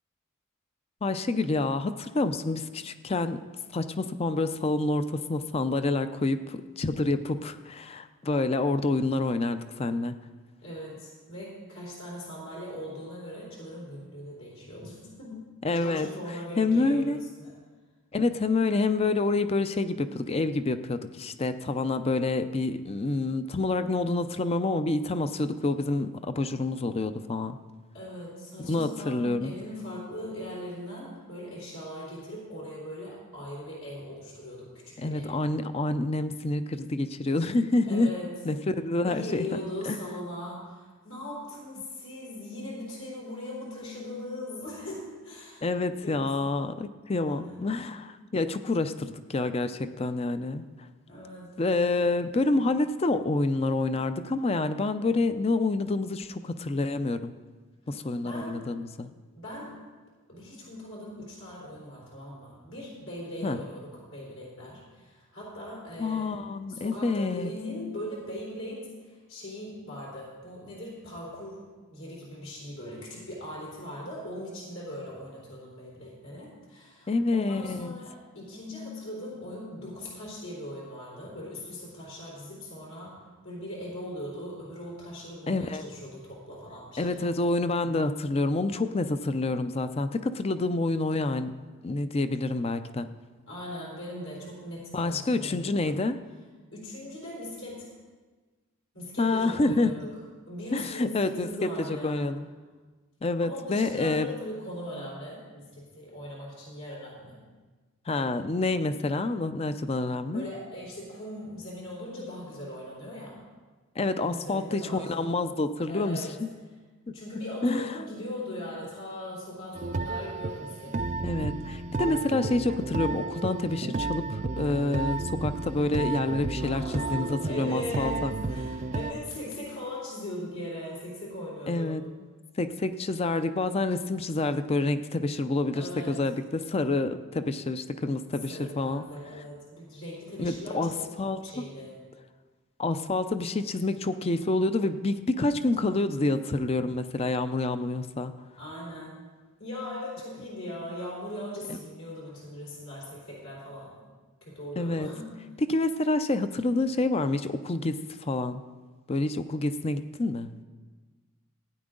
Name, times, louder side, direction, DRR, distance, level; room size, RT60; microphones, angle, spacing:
voice 1, 1.0-3.5 3.7-10.2 15.3-17.2 18.1-27.6 28.6-29.5 35.0-38.1 38.4-39.5 39.9-40.0 45.6-50.6 51.6-57.3 57.9-59.1 63.4-63.6 66.0-67.5 77.1-78.0 85.5-85.8 87.0-91.6 91.8-93.1 94.9-96.2 99.2-99.9 100.7-102.5 103.2-104.3 108.1-110.5 114.0-116.5 117.1-117.2 117.6-118.0 121.2-128.3 131.7-132.0 132.6-139.0 140.4-141.6 142.8-148.3 151.7-151.8 154.8-155.1 155.6-158.6 159.1-160.6, left 2 dB, 30° left, 11 dB, 0.5 m, -28 dB
voice 2, 10.6-15.3 15.7-17.5 27.9-35.4 37.9-38.3 39.0-45.7 46.0-46.3 47.2-47.6 51.1-51.5 58.2-58.7 59.3-59.7 60.3-66.4 66.7-71.6 71.9-83.2 83.4-87.3 93.5-96.0 96.7-97.9 98.9-100.1 100.5-102.2 103.4-107.4 110.3-113.4 114.2-115.3 115.9-116.3 117.1-121.0 126.6-132.0 135.7-136.2 138.5-141.1 141.4-141.9 148.6-149.3 149.6-154.0 154.4-155.3, left 1 dB, 75° left, -6 dB, 3.7 m, -39 dB
sound 1, 119.7-129.1, right 3 dB, 35° right, 0.4 m, -32 dB
16.0 x 9.7 x 3.8 m, 1.3 s
head